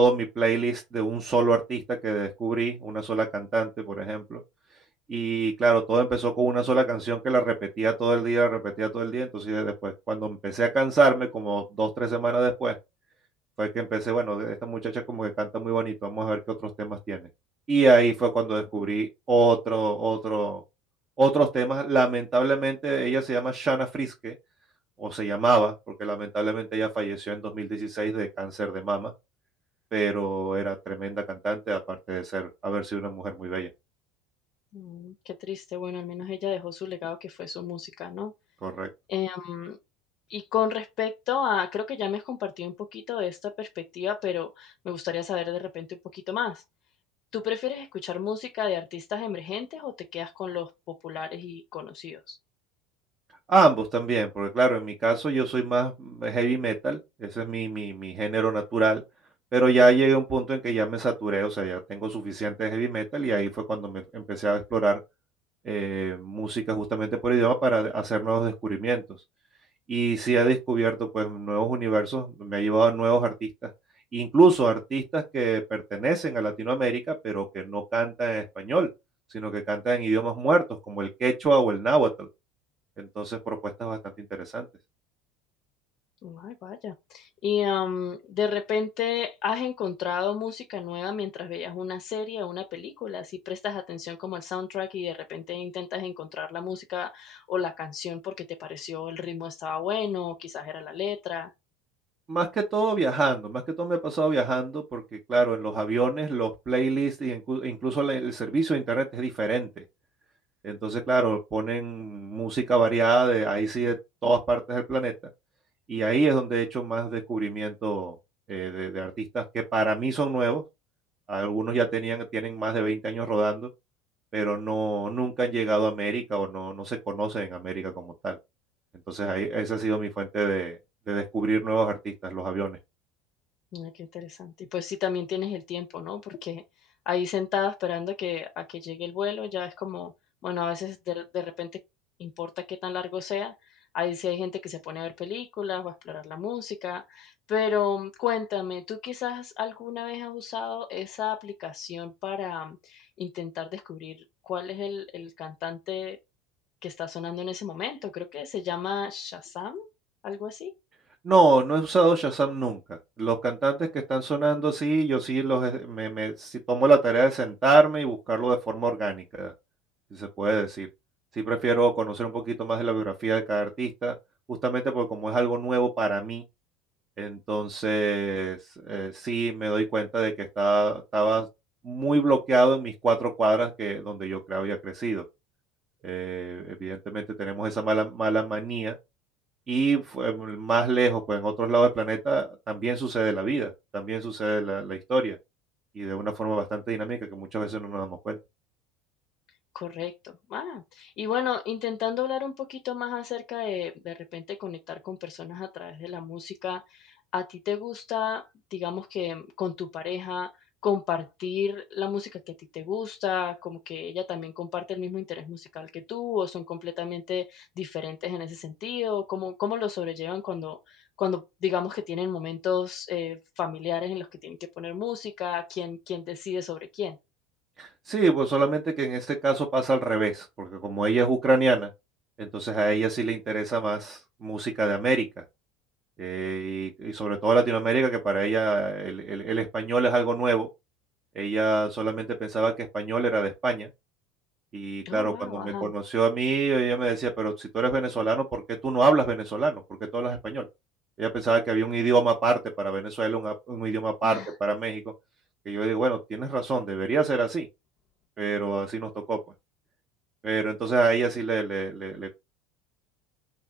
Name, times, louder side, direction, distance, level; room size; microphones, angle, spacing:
voice 1, 0.0-4.4 5.1-12.8 13.6-17.3 17.7-20.6 21.2-24.3 25.0-25.7 26.0-29.1 29.9-33.7 38.6-38.9 53.5-59.0 59.5-65.0 65.6-69.0 69.9-73.7 74.1-78.9 79.3-82.3 83.0-84.0 84.4-84.7 102.3-105.0 105.3-109.7 110.6-113.9 114.2-115.1 115.9-118.2 118.5-120.6 121.3-123.7 124.3-128.4 129.1-130.8 131.1-132.8 161.2-169.5 170.1-170.9 171.3-174.1 174.5-176.4 177.2-181.5 181.8-185.2 186.0-189.0 189.7-195.4 196.0-198.4 227.8-231.9 232.4-235.3 236.2-240.7 241.4-243.9 244.7-249.8 250.1-250.7 251.2-255.0 255.7-257.7 258.4-259.4 260.4-262.3, right 3 dB, 35° right, 0.6 m, -26 dB
voice 2, 34.7-38.3 39.1-39.8 40.3-46.6 47.3-52.4 86.2-101.5 133.7-136.6 137.1-140.1 140.4-141.7 142.2-154.2 154.4-156.2 156.8-159.9 160.2-160.7 199.7-210.5 210.8-227.2 245.0-245.9 254.2-254.5, left 8 dB, 55° left, 0.4 m, -32 dB
2.6 x 2.6 x 3.3 m
supercardioid pair, 95°, 0 cm